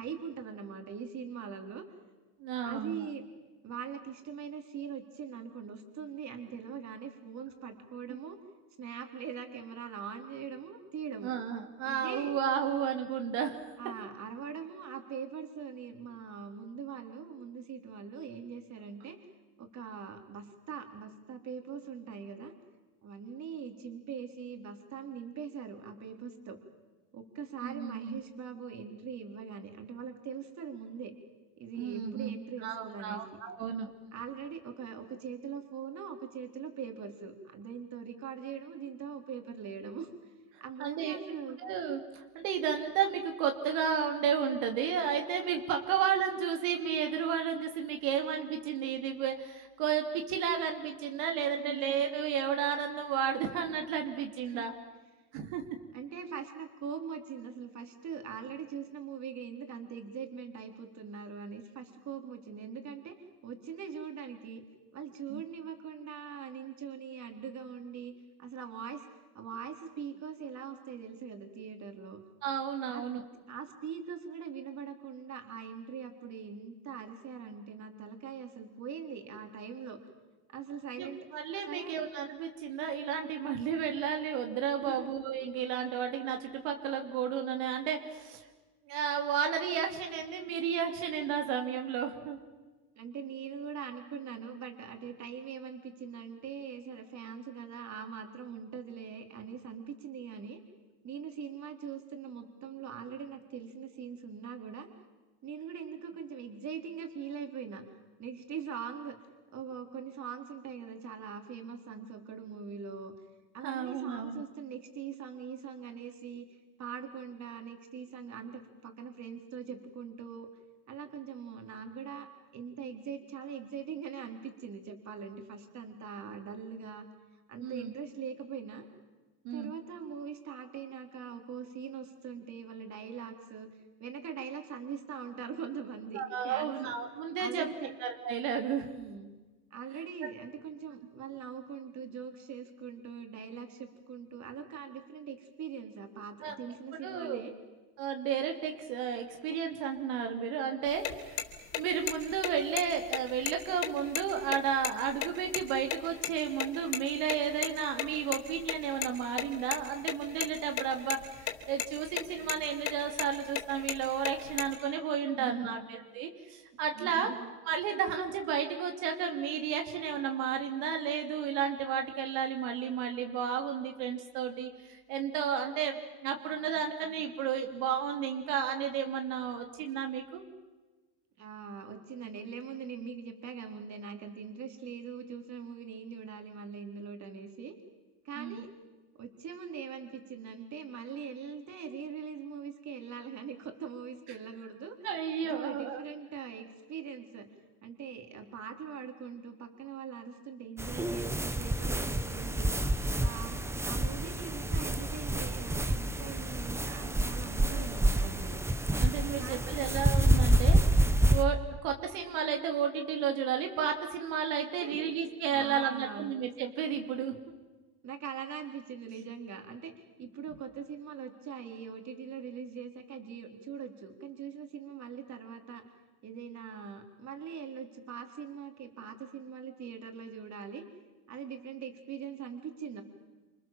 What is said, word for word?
హైపుంటదన్నమాట ఈ సినిమాలలో. అది అవును. వాళ్ళకిష్టమైన సీనొచ్చిందనుకోండి, ఒస్తుంది అని తెలవగానే ఫోన్స్ పట్టుకోవడము, స్నాప్ లేదా కెమెరాలు ఆన్ జేయడము, తీయడము. ఆ! ఆ! ఆ! ఇదే ఊ, ఆ! ఊ అనుకుంటా. ఆ! అరవడము, ఆ పేపర్స్‌ని మా ముందు వాళ్ళు, ముందు సీట్ వాళ్ళు ఏం జేశారంటే, ఒక బస్తా, బస్తా పేపర్స్ ఉంటాయి గదా! అవన్నీ చింపేసి బస్తాని నింపేశారు ఆ పేపర్స్‌తో. ఒక్కసారి హుహుహు. మహేష్ బాబు ఎంట్రీ ఇవ్వగానే అంటే వాళ్ళకి తెలుస్తది ముందే. ఇది ఎప్పుడు హుహు. ఎంట్రీ అవునవును. ఒస్తదనేసి. అవును. ఆల్రెడీ ఒక ఒక చేతిలో ఫోను, ఒక చేతిలో పేపర్సు. దీంతో రికార్డ్ జేయడము, దీంతో పేపర్‌లేయడము. ఆ అంటే ముందే అసలు ఇప్పుడు అంటే ఇదంతా మీకు కొత్తగా ఉండే ఉంటది. అయితే మీకు పక్క వాళ్ళని చూసి, మీ ఎదురు వాళ్ళని చూసి మీకేమనిపిచ్చింది? ఇది బె కొ పిచ్చిలాగా అనిపిచ్చిందా? లేదంటే లేదు ఎవడి ఆనందం వాడిదే అన్నట్లు అనిపిచ్చిందా? అంటే ఫస్ట్ నాకు కోపమొచ్చిందసలు. ఫస్ట్ ఆల్రెడీ చూసిన మూవీ‌గా ఎందుకంత ఎక్సైట్‌మెంట్ అయిపోతున్నారు అనేసి ఫస్ట్ కోపమొచ్చింది. ఎందుకంటే వచ్చిందే చూడడానికి. వాళ్ళు చూడనివ్వకుండా నించొని అడ్డుగా ఉండి అసలు ఆ వాయిస్ ఆ వాయిస్ స్పీకర్స్ ఎలా వస్తాయో తెలుసు గదా! థియేటర్‌లో. ఆహ్, అవునవును. ఆ స్పీకర్స్ గూడా వినబడకుండా ఆ ఎంట్రీ అప్పుడు ఎంత అరిసారంటే నా తలకాయ అసలు పోయింది ఆ టైంలో. అసలు అంటే సైలెంట్ మళ్ళీ సరే మీకేమన్నా అనిపిచ్చిందా? ఇలాంటివి మళ్ళీ వెళ్ళాలి వద్దురా బాబు! ఇంక ఇలాంటి వాటికి నా చుట్టుపక్కల గూడుననే అంటే ఆహ్, వాళ్ళ రియాక్షన్ ఏంది? మీ రియాక్షన్ ఏంది ఆ సమయంలో? అంటే నేను గూడా అనుకున్నాను. బట్ అట్ ఏ టైమ్ ఏమనిపించిందంటే, సరే ఫ్యాన్స్ గదా! ఆ మాత్రం ఉంటదిలే అనేసి అనిపించింది గానీ, నేను సినిమా చూస్తున్న మొత్తంలో ఆల్రెడీ నాకు తెలిసిన సీన్స్ ఉన్నా గూడా, నేను గూడా ఎందుకో కొంచెం ఎక్సైటింగ్‌గా ఫీల్ అయిపోయినా. నెక్స్ట్ ఈ సాంగ్ ఓహ్! కొన్ని సాంగ్స్ ఉంటాయి గదా! చాలా ఫేమస్ సాంగ్స్ 'ఒక్కడు' మూవీలో. అవన్నీ సాంగ్స్ అవునవును. వస్తుంటే నెక్స్ట్ ఈ సాంగ్, ఈ సాంగ్ అనేసి పాడుకుంటా నెక్స్ట్ ఈ సాంగ్ అంటే పక్కన ఫ్రెండ్స్‌తో చెప్పుకుంటూ అలా కొంచెం నాకు గూడా ఎంత ఎక్సైట్ చాలా ఎక్సైటింగ్‌గానే అనిపిచ్చింది చెప్పాలంటే. ఫస్ట్ అంత డల్‌గా, అంత హ్మ్. ఇంట్రెస్ట్ లేకపోయినా, హ్మ్. తర్వాత మూవీ స్టార్ట్ అయినాక ఒక్కో సీనొస్తుంటే వాళ్ళ డైలాగ్స్, వెనక డైలాగ్స్ అందిస్తా ఉంటారు కొంతమంది ఫ్యాన్స్. అవునవును. ముందే ఆల్రెడీ చెప్తుంటారు డైలాగు. హ్మ్. ఆల్రెడీ అంటే కొంచెం వాళ్ళు నవ్వుకుంటూ, జోక్స్ చేసుకుంటూ, డైలాగ్స్ చెప్పుకుంటూ అదొక డిఫరెంట్ ఎక్స్‌పీరియన్స్ ఆ పాత ఆ! తెలిసిన ఇప్పుడు సినిమానే. ఆహ్, డైరెక్ట్ ఎక్స్ ఆహ్, ఎక్స్‌పీరియన్స్ అంటున్నారు మీరు. అంటే మీరు ముందు వెళ్ళే ఆహ్, వెళ్ళక ముందు ఆడ అడుగుపెట్టి బయటకొచ్చే ముందు మీలో ఏదైనా మీ ఒపీనియన్ ఏమన్నా మారిందా? అంటే ముందెళ్ళేటప్పుడు అబ్బా! ఆహ్, చూసిన సినిమాని ఎన్ని జ సార్లు చూస్తాం వీళ్ళ ఓవర్ యాక్షన్ అనుకునే పోయుంటారు నాకు తెలిసి. అట్లా మళ్ళీ దాని నుంచి బయటకొచ్చాక మీ రియాక్షన్ ఏమన్నా మారిందా? లేదు ఇలాంటి వాటికెళ్ళాలి మళ్ళీ మళ్ళీ బాగుంది ఫ్రెండ్స్ తోటి ఎంతో అంటే అప్పుడున్న దానికన్నా ఇప్పుడు బావుంది ఇంకా అనేదేమన్నా వచ్చిందా మీకు? ఆ! వచ్చిందండి. ఎళ్ళే ముందు నేను మీకు చెప్పాగా ముందే నాకంత ఇంట్రెస్ట్ లేదు. చూసిన మూవీని ఏం చూడాలి మళ్ళా ఇందులోటనేసి. కానీ హ్మ్. వచ్చే ముందు ఏమనిపించిందంటే మళ్ళీ ఎళ్తే రీ రిలీజ్ మూవీస్‌కే ఎళ్ళాలి గానీ కొత్త మూవీస్‌కి ఎళ్ళకూడదు. అయ్యో! అదొక డిఫరెంట్ ఎక్స్‌పీరియన్స్. అంటే ఆహ్, పాటలు పాడుకుంటూ పక్కన వాళ్ళు అరుస్తుంటే ఎంజాయ్ చేస్తూ పేపర్స్ చదువుకుంటూ ఆహ్, ఆ మూవీని ఇంకా ఎంటర్‌టైన్ చే ఎంటర్‌టైన్ ఇంకా చాలా ఉంటదన్నమాట అందులో. అంటే మీరు నాకు చెప్పేది ఎలా ఉందంటే ఓ కొత్త సినిమాలైతే ఓటీటీలో చూడాలి. పాత సినిమాలైతే రీ రిలీజ్‌కే ఆ! ఎళ్ళాలన్నట్టుంది మీరు చెప్పేదిప్పుడు. నాకలానే అనిపిచ్చింది నిజంగా. అంటే ఇప్పుడు కొత్త సినిమాలొచ్చాయి. ఓటీటీలో రిలీజ్ చేశాక జియో చూడొచ్చు. కానీ చూసిన సినిమా మళ్ళీ తర్వాత ఏదైనా మళ్ళీ ఎళ్ళొచ్చు. పాత సినిమాకి పాత సినిమాలు థియేటర్‌లో జూడాలి. అది డిఫరెంట్ ఎక్స్‌పీరియన్స్ అనిపిచ్చింది.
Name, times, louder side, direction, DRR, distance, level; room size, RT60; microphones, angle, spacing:
voice 1, 0.0-1.8 2.6-3.2 3.6-8.4 8.8-11.3 11.8-12.3 13.8-19.2 19.6-22.5 23.0-26.6 27.1-31.1 31.6-33.2 34.1-40.1 40.6-41.6 51.6-52.0 54.4-54.7 55.9-63.1 63.4-64.6 64.9-68.1 68.4-69.1 69.3-72.2 72.9-73.0 73.5-80.0 80.5-81.3 81.7-82.0 84.8-85.1 85.4-85.5 93.0-100.6 101.0-104.9 105.4-107.8 108.2-109.2 109.5-113.1 113.5-120.5 120.9-122.3 122.5-127.0 127.5-128.9 129.5-133.7 134.0-136.9 137.4-137.9 138.8-139.3 139.7-147.5 165.4-165.8 166.9-167.5 181.4-187.7 188.2-188.7 189.2-195.0 195.4-197.5 197.8-202.8 203.2-208.6 209.3-209.8 214.8-215.2 215.5-216.3 218.0-219.9 220.2-225.8 226.2-230.8 231.3-233.0, right 7 dB, 45° right, 4 dB, 4.1 m, -42 dB
voice 2, 2.4-3.1 11.2-13.6 27.6-28.2 31.8-33.9 40.8-41.2 41.6-54.7 55.3-55.6 65.3-65.4 72.4-73.2 81.0-88.5 88.9-92.4 113.6-114.4 127.6-127.9 129.4-129.7 136.1-137.7 138.0-138.9 146.4-146.5 147.0-147.4 148.0-151.4 151.7-167.3 167.7-180.4 188.4-188.6 195.0-196.0 209.0-211.0 211.3-217.3, right 8 dB, 80° right, 4 dB, 3.0 m, -32 dB
sound 1, 150.9-156.0 156.2-156.3 156.6-156.7 156.9-157.0 157.3-157.4 157.6-157.7 158.0-159.1 159.3-159.8 160.1-160.8 161.1-161.5 161.8-162.2 162.5-162.6 162.9-163.3 163.5-164.7, left 12 dB, 70° left, 3.9 m, -33 dB
sound 2, 200.8-211.4, right 1 dB, 5° right, 1.2 m, -28 dB
28.5 x 27.5 x 7.6 m, 1.2 s
cardioid pair, 130°, 40 cm